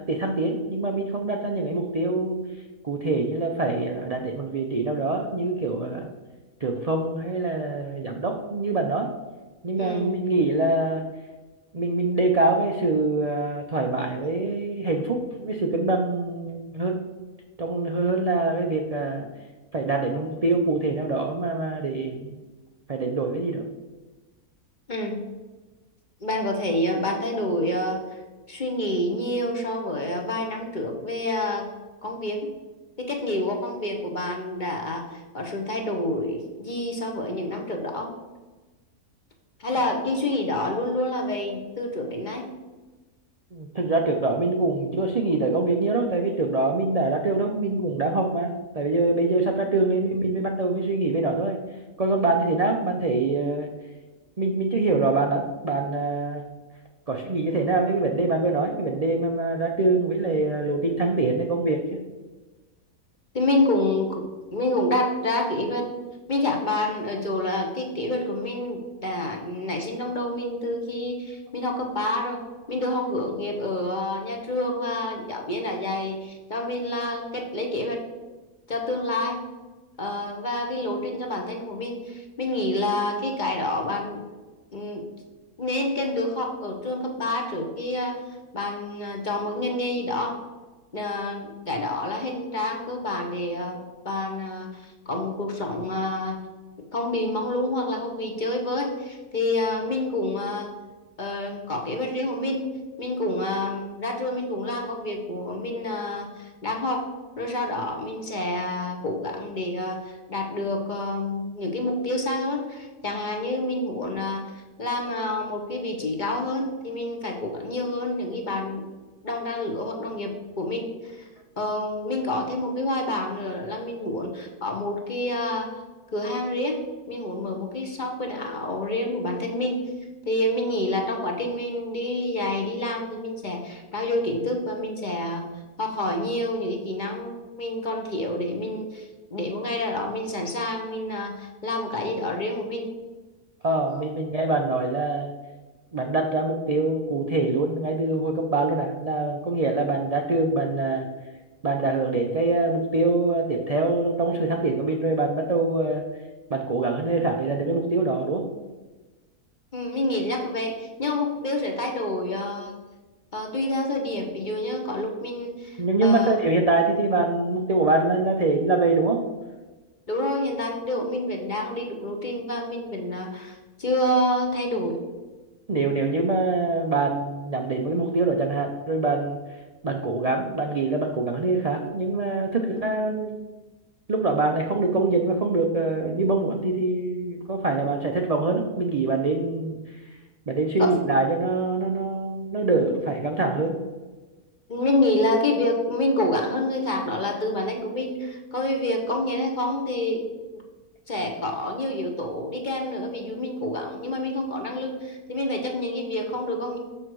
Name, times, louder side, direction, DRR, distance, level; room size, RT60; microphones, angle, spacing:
voice 1, 0.1-2.4 2.8-6.1 6.6-9.1 9.6-11.0 11.7-17.0 17.6-19.3 19.7-22.4 22.9-23.7 43.5-51.6 52.0-53.7 54.4-56.4 57.1-62.0 143.6-145.3 145.9-151.1 151.6-156.0 156.5-158.4 165.8-169.2 175.7-179.6 179.8-183.4 184.1-190.0 190.5-193.8, right 3 dB, 50° right, 2 dB, 0.4 m, -24 dB
voice 2, 9.8-10.2 24.9-25.2 26.2-28.2 28.5-31.7 32.0-32.5 33.0-38.1 39.6-42.5 63.3-64.2 64.5-65.9 66.3-72.4 72.7-78.0 78.7-79.4 80.0-84.2 84.7-85.0 85.6-88.2 88.5-90.4 90.9-93.8 94.0-96.4 96.9-100.7 101.2-102.7 103.0-118.8 119.2-121.2 121.6-125.7 126.1-129.8 130.2-135.5 135.8-142.9 143.9-144.0 159.7-162.8 163.3-166.3 170.1-175.0 190.8-190.9 194.7-200.2 200.5-200.6 201.1-206.8, left 1 dB, 35° left, 2 dB, 1.0 m, -28 dB
6.3 x 6.3 x 4.6 m, 1.2 s
omnidirectional pair, 1.6 m